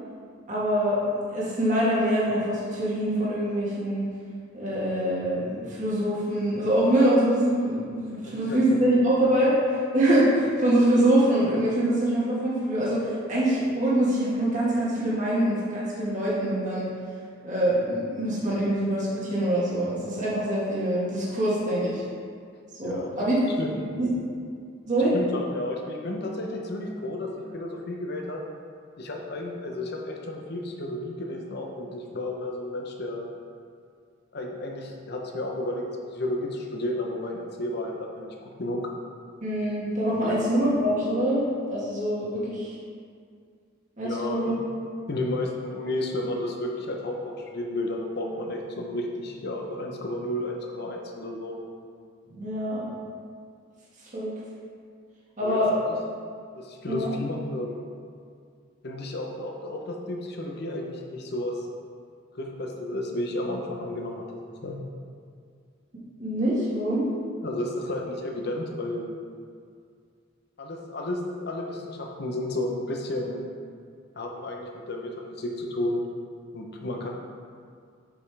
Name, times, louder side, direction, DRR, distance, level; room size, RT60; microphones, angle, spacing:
voice 1, 0.5-1.0 1.3-4.1 4.5-9.5 9.9-16.9 17.4-22.0 22.7-24.1 24.9-25.1 39.4-41.4 41.7-42.7 44.0-44.5 52.3-52.9 54.1-54.3 55.4-55.7 56.9-57.1 66.2-67.0, right 1 dB, 40° right, -8 dB, 1.7 m, -24 dB
voice 2, 8.2-8.6 22.8-23.1 23.6-23.7 25.1-28.4 29.0-33.3 34.3-38.8 40.2-40.4 44.0-44.6 45.1-51.6 55.4-56.0 56.6-57.8 58.8-61.7 62.4-64.9 67.4-69.1 70.6-73.4 74.2-76.0 76.5-77.2, left 1 dB, 55° left, 1 dB, 0.8 m, -32 dB
7.1 x 5.4 x 3.4 m, 2.2 s
head